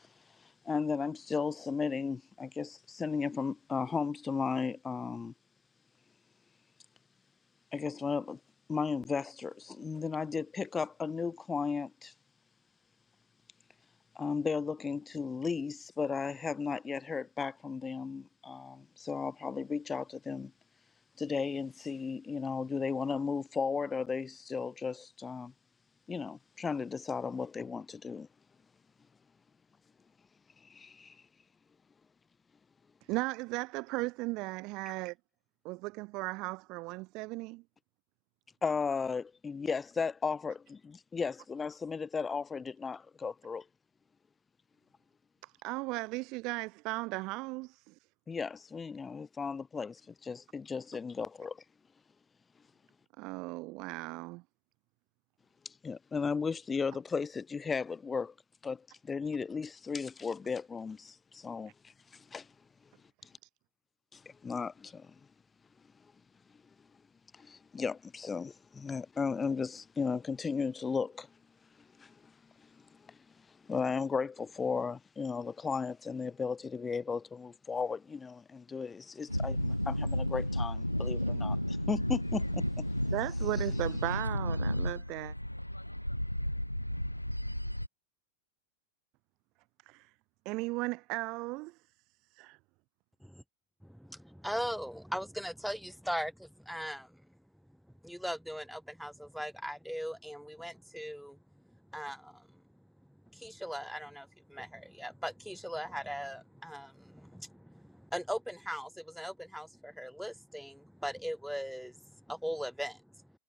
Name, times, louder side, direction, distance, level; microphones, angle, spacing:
voice 1, 0.6-5.3 7.7-8.4 8.7-12.1 14.1-20.5 21.2-25.5 26.1-28.3 30.7-31.2 34.9-35.0 38.6-43.6 48.3-51.6 55.8-58.3 58.6-62.5 64.1-65.1 67.3-71.3 72.0-72.1 73.0-73.2 73.6-82.9, left 5 dB, 15° left, 0.8 m, -35 dB
voice 2, 33.1-35.1 35.6-37.6 45.4-48.0 53.2-54.4 83.1-85.3 89.9-90.1 90.5-91.8 92.3-92.6, right 23 dB, 40° right, 0.4 m, -36 dB
sound 1, 79.3-87.9, equal, 90° left, 0.3 m, -33 dB
voice 3, 93.8-97.2 98.0-101.4 101.9-102.6 103.3-113.0, equal, ahead, 3.1 m, -39 dB
figure-of-eight pair, 90°, 0 cm